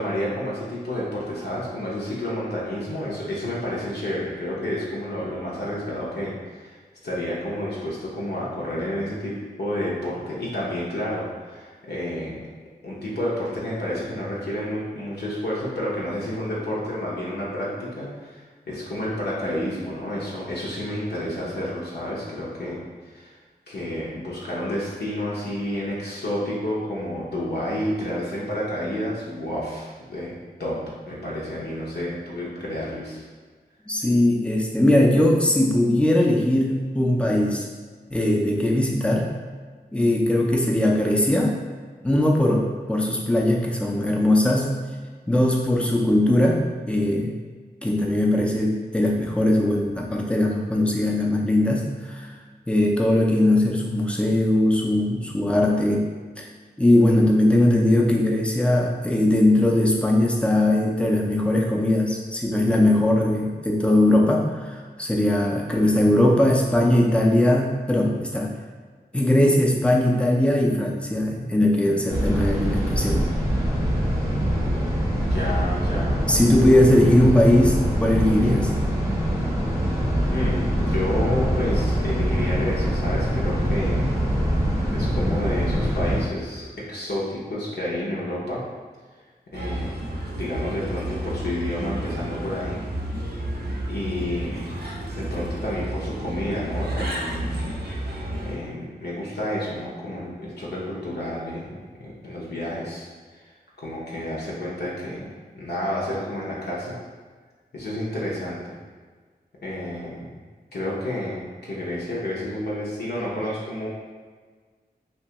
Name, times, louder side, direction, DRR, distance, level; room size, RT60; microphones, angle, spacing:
voice 1, 0.0-6.8 7.0-12.4 12.8-23.3 23.7-30.8 31.1-33.2 75.3-76.2 80.3-84.1 84.9-88.6 89.5-90.0 90.4-92.8 93.9-94.7 95.1-97.6 98.4-103.1 103.8-107.0 107.7-108.7 109.6-110.4 110.7-113.9, left 1 dB, 80° left, -6 dB, 0.7 m, -30 dB
voice 2, 33.9-37.7 38.1-39.3 39.9-41.6 42.0-44.8 45.3-47.3 47.8-52.3 52.7-56.1 56.4-56.5 56.8-68.5 69.1-73.2 76.3-78.7, left 1 dB, 5° left, -1 dB, 0.4 m, -20 dB
sound 1, 72.1-86.2, equal, 15° right, 0.8 m, -24 dB
Bird, 89.5-98.6, right 1 dB, 80° right, 0.5 m, -31 dB
2.9 x 2.2 x 2.8 m, 1.5 s
wide cardioid pair, 60°, 17 cm